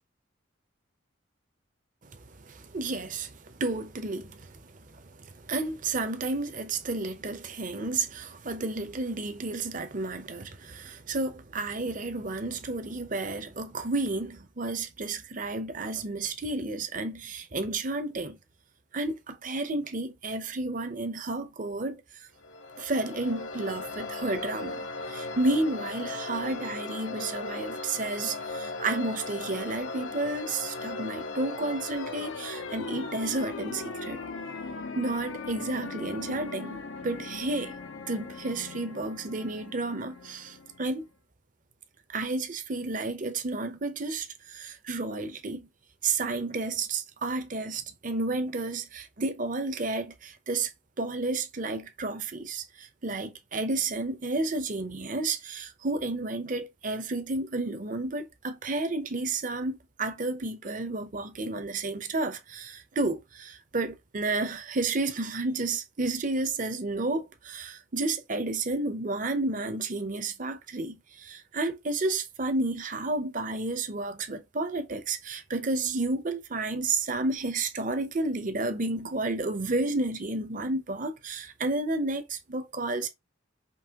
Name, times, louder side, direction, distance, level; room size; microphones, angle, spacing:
voice 1, 2.5-4.6 4.9-18.4 18.9-22.0 22.8-24.8 25.1-34.2 34.9-36.8 37.0-37.8 38.1-41.0 42.1-45.7 46.0-50.7 51.0-83.1, right 2 dB, 40° right, 0.7 m, -31 dB
Alien Technology Power Down, 22.4-41.0, left 3 dB, 75° left, 0.7 m, -38 dB
5.3 x 2.8 x 2.9 m
head